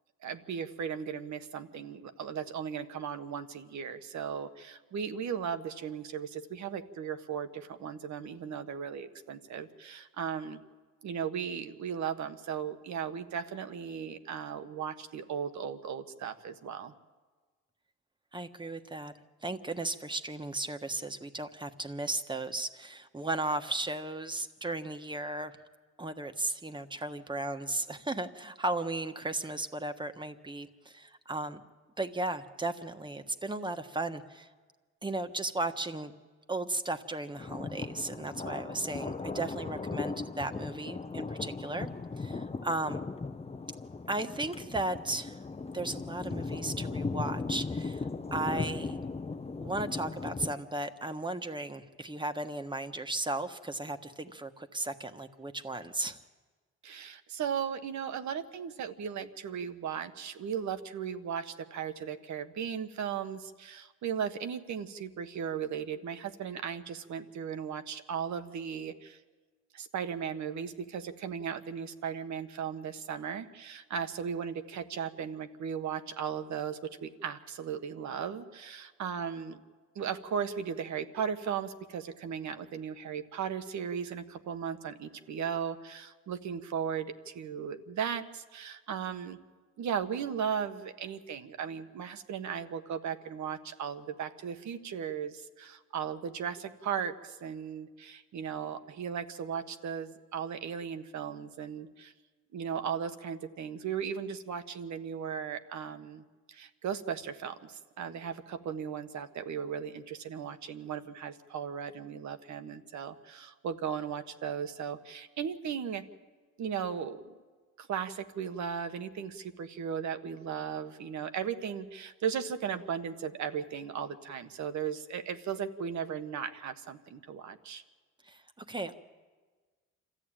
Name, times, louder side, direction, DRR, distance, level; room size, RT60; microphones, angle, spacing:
voice 1, 0.2-10.6 11.0-16.9 56.8-69.2 69.7-79.6 79.9-89.4 89.8-102.1 102.5-116.0 116.6-117.3 117.8-127.8, right 7 dB, 70° right, 9 dB, 1.4 m, -36 dB
voice 2, 18.3-19.1 19.4-25.6 26.0-31.6 32.0-34.5 35.0-36.1 36.5-41.9 42.2-43.1 44.1-45.4 45.7-49.0 49.6-56.2 128.2-129.0, right 2 dB, 15° right, 7 dB, 1.4 m, -35 dB
Thunder, 37.4-50.5, left 4 dB, 20° left, 0.8 m, -37 dB
27.0 x 14.0 x 8.9 m, 1.4 s
cardioid pair, 90°, 30 cm